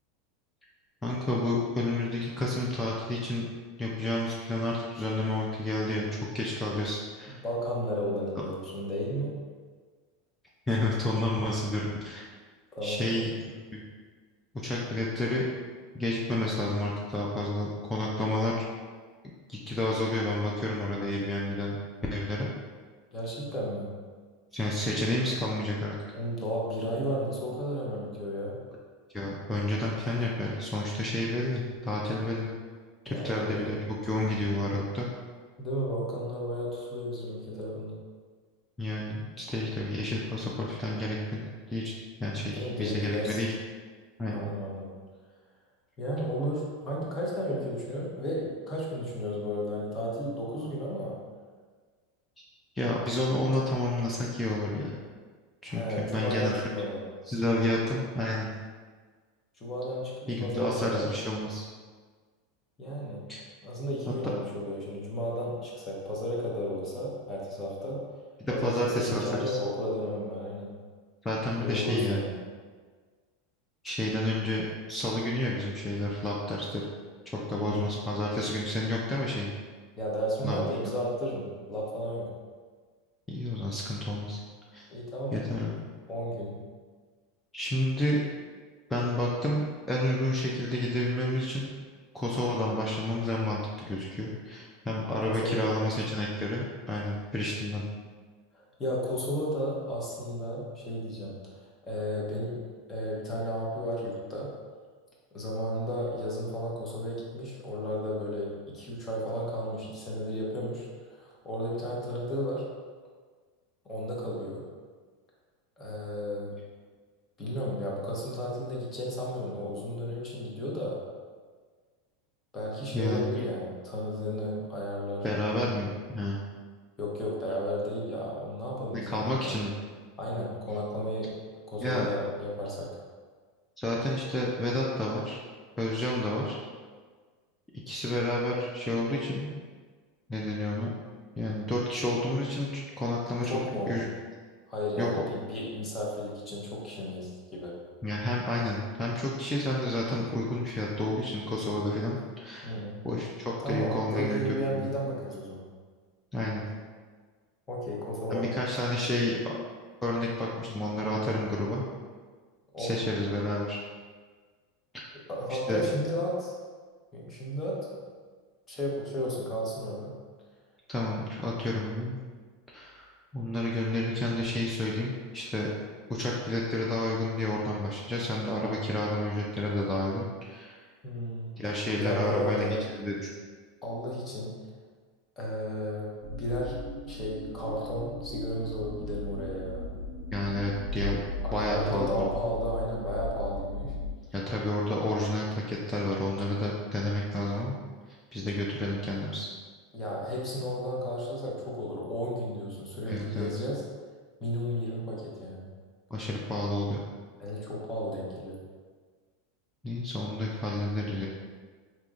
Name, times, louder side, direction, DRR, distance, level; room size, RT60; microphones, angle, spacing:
voice 1, 1.0-3.4 3.8-7.4 10.7-12.2 12.8-13.3 13.7-13.8 14.6-15.4 15.9-18.5 19.5-21.8 22.1-22.5 24.5-25.9 29.1-32.5 33.0-35.1 38.8-41.9 42.2-43.5 44.2-44.4 52.7-55.0 55.6-56.5 57.3-58.5 60.3-61.6 63.3-63.4 68.4-69.6 71.2-72.2 73.8-74.6 74.9-76.8 77.5-79.5 80.4-80.6 80.8-80.9 83.3-84.4 84.7-84.9 85.3-85.7 87.5-88.2 88.9-91.7 92.1-97.8 122.9-123.5 125.2-126.4 129.1-129.7 131.8-132.1 133.8-135.4 135.8-136.6 137.9-139.5 140.3-140.9 141.4-143.5 143.9-144.1 145.0-145.1 148.0-152.7 153.0-154.4 154.7-154.9 156.3-156.6 158.3-159.5 160.0-161.9 162.8-163.8 164.9-165.0 165.7-165.8 170.9-172.2 172.7-173.0 173.3-175.7 176.1-180.8 181.6-183.3 190.3-191.2 191.5-192.3 194.3-197.8 198.3-199.5 203.1-203.5 206.1-207.0 209.8-211.3, left 1 dB, 10° left, -4 dB, 0.5 m, -30 dB
voice 2, 7.4-9.4 12.7-13.3 23.1-24.0 26.1-28.6 33.1-33.7 35.6-38.0 42.3-43.4 44.3-44.9 46.0-51.2 55.7-57.0 59.6-61.2 62.8-63.3 63.6-68.0 68.5-70.8 71.6-72.4 77.5-77.9 80.0-82.3 84.9-85.4 86.1-86.7 95.2-95.7 98.5-102.6 102.9-104.5 105.3-112.7 113.8-114.6 115.8-116.5 117.4-121.0 122.5-125.3 125.5-125.7 127.0-129.5 130.2-131.4 131.7-132.9 143.4-144.1 144.7-147.7 152.6-153.1 153.6-155.7 157.7-158.5 162.7-163.1 165.3-166.5 167.1-167.9 168.7-170.2 181.0-181.5 182.0-182.8 183.8-184.6 185.4-186.8 187.0-189.9 191.4-194.0 199.9-203.9 204.4-205.7 207.4-208.6, equal, 25° left, -4 dB, 1.0 m, -33 dB
sound 1, 186.2-194.1, left 2 dB, 80° right, 0.5 m, -37 dB
3.5 x 2.9 x 2.4 m, 1.5 s
hypercardioid pair, 110°, 0 cm